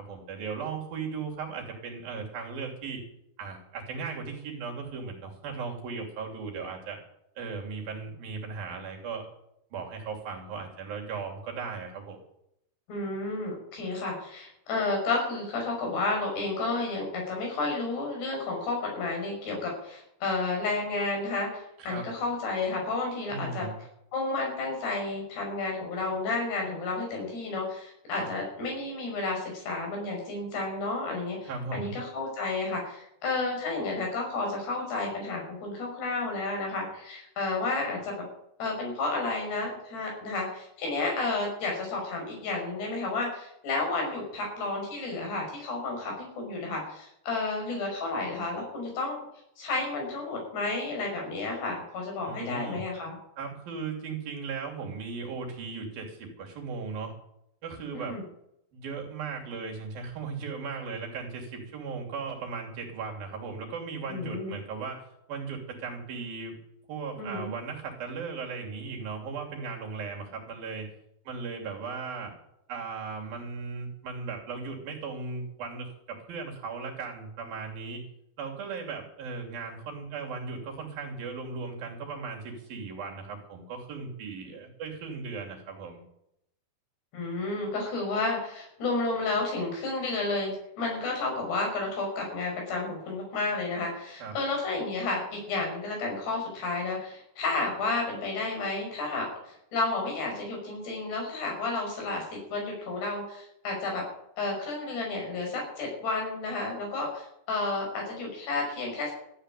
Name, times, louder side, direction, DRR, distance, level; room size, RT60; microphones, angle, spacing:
voice 1, 0.0-3.0 3.4-7.0 7.4-9.3 9.7-12.2 21.8-22.1 23.3-23.8 28.2-28.3 31.4-32.0 52.2-52.8 53.4-57.2 57.6-58.2 58.7-66.6 66.9-70.9 71.2-72.3 72.7-78.0 78.4-86.0 94.2-94.4, right 5 dB, 60° right, 1 dB, 4.5 m, -37 dB
voice 2, 12.9-23.7 24.1-38.1 38.6-49.2 49.6-53.2 57.9-58.2 64.1-64.6 67.2-67.5 87.1-104.0 104.4-109.1, left 3 dB, 75° left, 0 dB, 7.8 m, -31 dB
14.5 x 8.9 x 9.9 m, 0.78 s
omnidirectional pair, 4.8 m